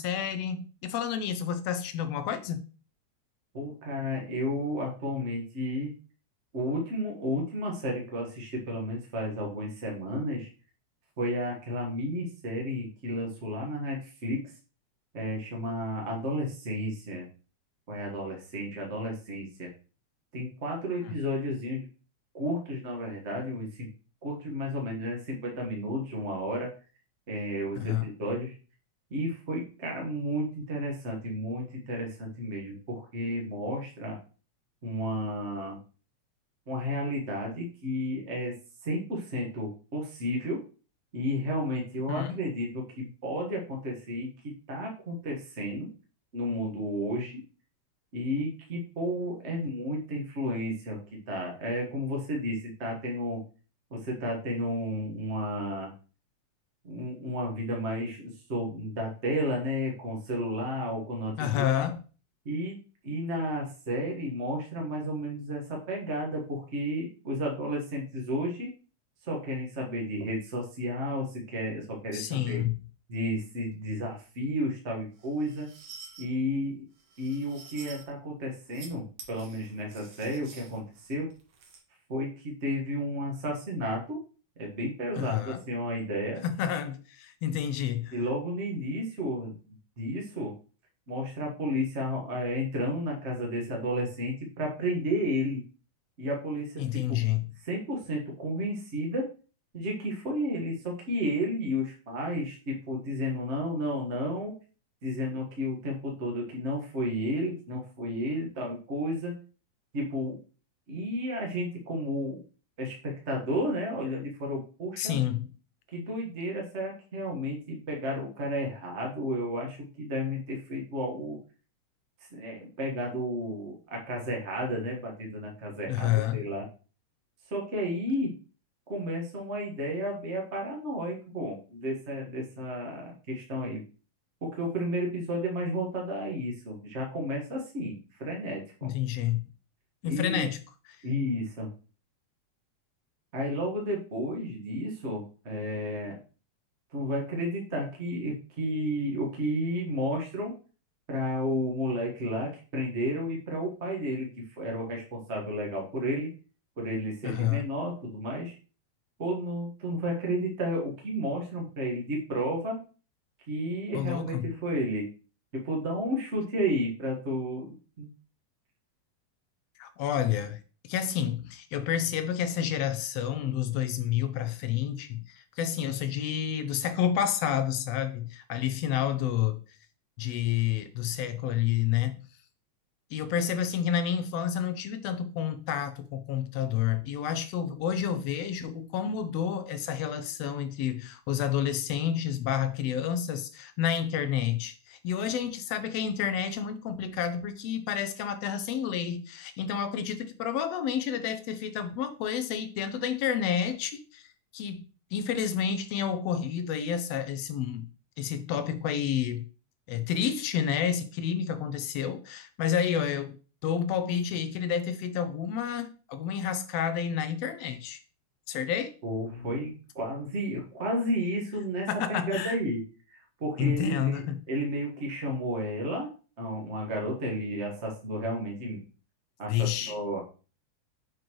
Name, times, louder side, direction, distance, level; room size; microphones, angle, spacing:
voice 1, 0.0-2.6 21.1-21.2 27.8-28.1 42.1-42.4 61.4-62.0 72.1-72.7 85.2-85.6 86.4-88.1 96.8-97.4 115.0-115.5 125.9-126.4 138.8-139.4 140.0-140.6 157.2-157.7 163.9-164.5 169.8-170.6 170.9-179.6 180.2-182.2 183.1-204.2 204.5-204.9 205.1-207.9 208.2-209.5 209.9-213.4 213.6-218.0 218.5-218.9 221.9-222.6 223.6-224.4 229.5-229.9, left 9 dB, 75° left, 1.6 m, -29 dB
voice 2, 3.5-5.9 6.5-10.5 11.2-14.4 15.1-17.2 17.9-19.7 20.3-21.9 22.3-23.9 24.2-26.7 27.3-28.5 29.1-34.2 34.8-35.8 36.7-38.5 38.8-40.6 41.1-44.3 44.7-45.9 46.3-47.4 48.1-51.0 51.3-53.4 53.9-55.9 56.8-61.7 62.4-62.8 63.0-68.7 69.2-72.6 73.1-75.7 76.2-76.8 77.2-81.3 82.1-84.2 84.6-86.4 87.5-87.6 88.1-89.6 90.0-90.5 91.1-95.6 96.2-96.7 97.6-99.3 99.7-104.5 105.0-109.3 109.9-110.4 110.9-112.4 112.8-115.1 115.9-121.4 122.3-126.6 127.5-128.3 128.9-133.8 134.4-137.9 138.2-138.9 140.1-140.5 141.0-141.7 143.3-146.2 146.9-150.5 151.1-154.3 154.6-156.3 156.8-158.5 159.2-162.8 163.5-165.1 165.5-168.1 219.0-222.8 223.1-226.1 226.4-228.8 229.4-230.2, equal, 35° right, 1.2 m, -32 dB
sound 1, 75.2-76.2 77.0-78.1 78.5-78.9 79.2-81.8, right 5 dB, 65° right, 2.2 m, -49 dB
7.4 x 4.6 x 3.0 m
omnidirectional pair, 3.3 m